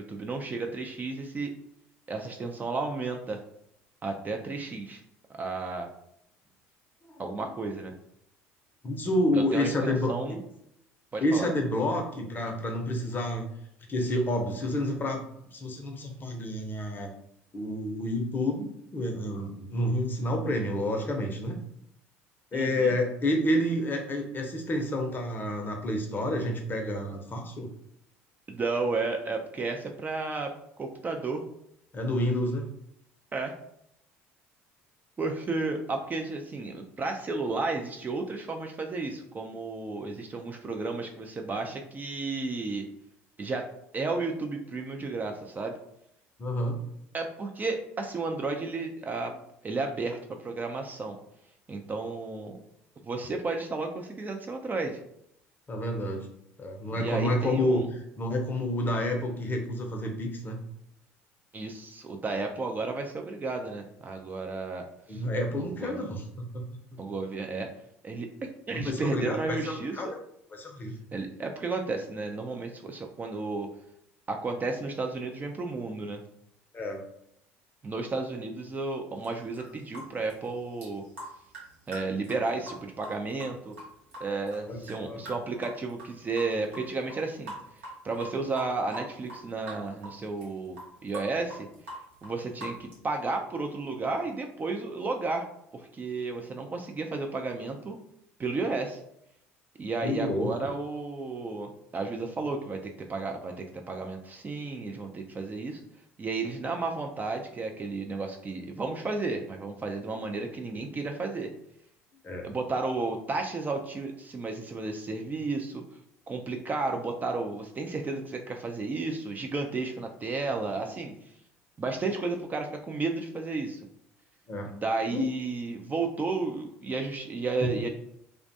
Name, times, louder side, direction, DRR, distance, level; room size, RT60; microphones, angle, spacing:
voice 1, 0.0-1.5 2.1-3.4 4.0-5.0 5.3-5.9 7.2-7.9 9.3-10.4 11.1-11.5 22.5-22.9 28.5-30.5 30.8-31.4 33.3-33.6 35.2-42.8 43.4-43.7 43.9-45.7 47.1-49.3 49.6-51.2 51.7-52.6 53.0-55.0 56.9-57.9 61.5-65.2 65.6-65.9 67.0-67.7 68.0-70.1 71.1-73.7 74.3-76.2 77.8-81.0 81.9-83.8 84.2-87.5 88.0-91.7 92.2-95.5 95.7-98.0 98.4-99.0 99.8-102.8 103.1-105.8 106.2-111.5 112.4-115.8 116.3-121.1 121.8-123.8 124.7-127.9, right 3 dB, 25° right, 3 dB, 0.4 m, -33 dB
voice 2, 8.8-10.1 11.2-13.5 13.9-15.2 15.5-17.1 17.5-21.6 22.5-27.7 31.9-32.7 46.4-46.8 55.7-56.3 56.6-57.8 58.2-60.6 65.1-66.8 68.7-69.6 69.9-70.2 70.5-71.0 76.7-77.0 84.7-85.2 100.0-100.5 112.2-112.5 124.5-124.7 125.1-125.3 127.6-127.7, left 1 dB, 30° left, 3 dB, 0.6 m, -29 dB
sound 1, 79.2-79.3 79.5-80.0 80.3-80.4 80.8-80.9 81.2-84.9 85.3-86.1 86.4-86.8 87.1-87.2 87.5-89.4 89.7-90.1 90.4-90.5 90.8-92.9, right 1 dB, 80° right, 0.8 m, -41 dB
2.4 x 2.2 x 2.6 m, 0.75 s
figure-of-eight pair, 60°, 7 cm